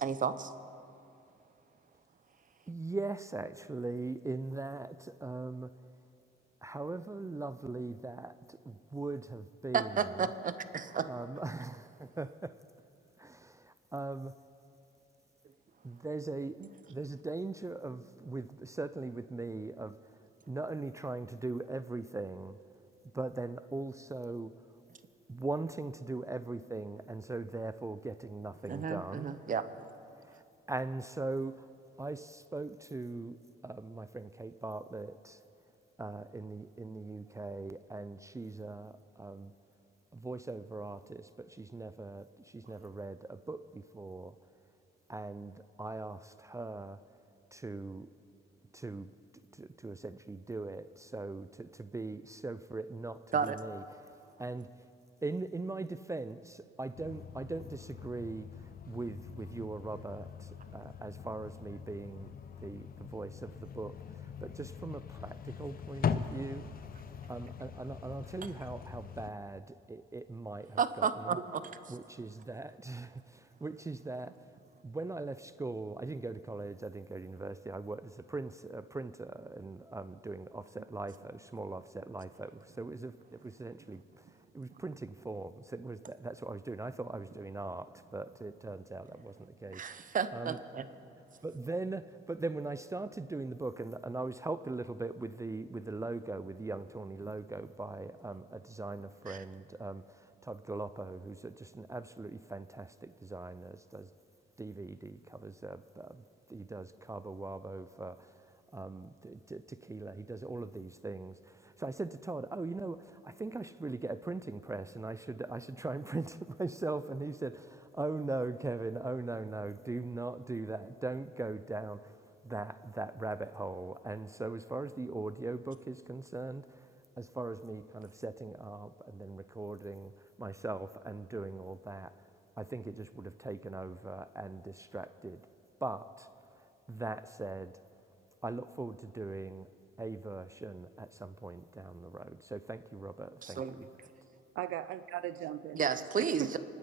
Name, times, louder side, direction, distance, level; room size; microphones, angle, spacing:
voice 1, 0.0-0.5 9.7-11.1 28.7-29.6 53.3-53.6 70.8-71.8 89.7-90.8 99.3-99.4 143.4-143.8 145.7-146.6, right 6 dB, 40° right, 0.8 m, -32 dB
voice 2, 2.7-5.7 6.6-10.3 11.1-12.5 13.2-14.3 15.8-22.6 23.1-24.5 25.3-29.4 30.1-30.4 30.7-31.7 32.0-35.4 36.0-39.5 40.1-44.4 45.1-47.0 47.5-48.1 48.7-49.1 49.5-54.1 54.4-54.9 55.2-66.7 67.3-71.4 71.9-74.5 74.8-90.6 91.4-104.1 104.6-132.3 132.6-135.4 135.8-137.7 138.4-139.7 140.0-143.9, right 3 dB, 15° right, 0.4 m, -41 dB
sound 1, 56.9-69.3, left 7 dB, 45° left, 0.7 m, -42 dB
voice 3, 144.6-146.6, right 13 dB, 90° right, 0.4 m, -39 dB
25.5 x 9.6 x 5.2 m
cardioid pair, 90°, 20 cm